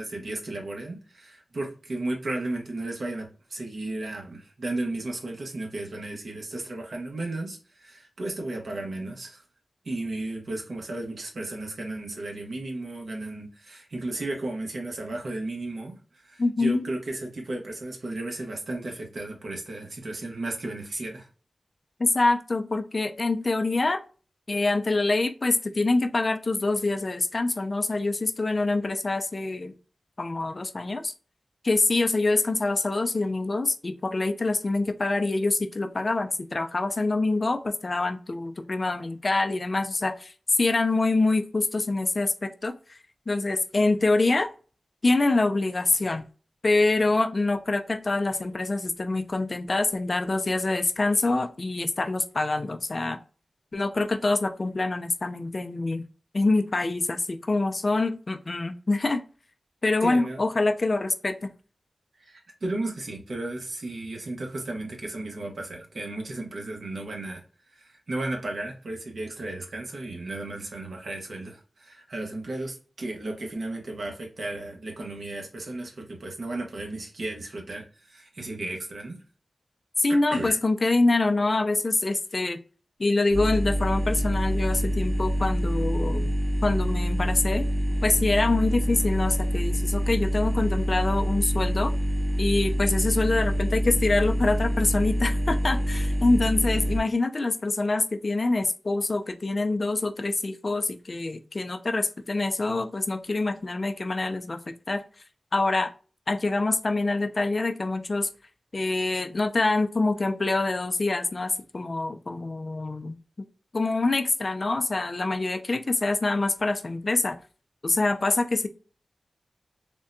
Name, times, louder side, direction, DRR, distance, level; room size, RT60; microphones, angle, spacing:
voice 1, 0.0-9.4 9.8-21.3 60.0-60.4 62.2-67.4 67.7-79.2 80.1-80.6, right 2 dB, 75° right, 1 dB, 0.9 m, -34 dB
voice 2, 16.4-16.9 22.0-24.0 24.5-29.7 30.2-31.1 31.6-42.7 43.3-44.5 45.0-46.3 46.6-53.2 53.7-56.0 56.3-59.2 59.8-61.5 80.0-82.6 83.0-86.3 86.6-87.7 88.0-91.9 92.4-104.6 104.9-105.0 105.5-105.9 106.3-108.3 108.7-113.2 113.7-117.4 117.8-118.7, left 2 dB, 45° left, 8 dB, 0.4 m, -25 dB
sound 1, 83.3-97.0, equal, 35° right, 1.1 m, -26 dB
3.6 x 2.2 x 2.5 m, 0.37 s
cardioid pair, 60°, 0 cm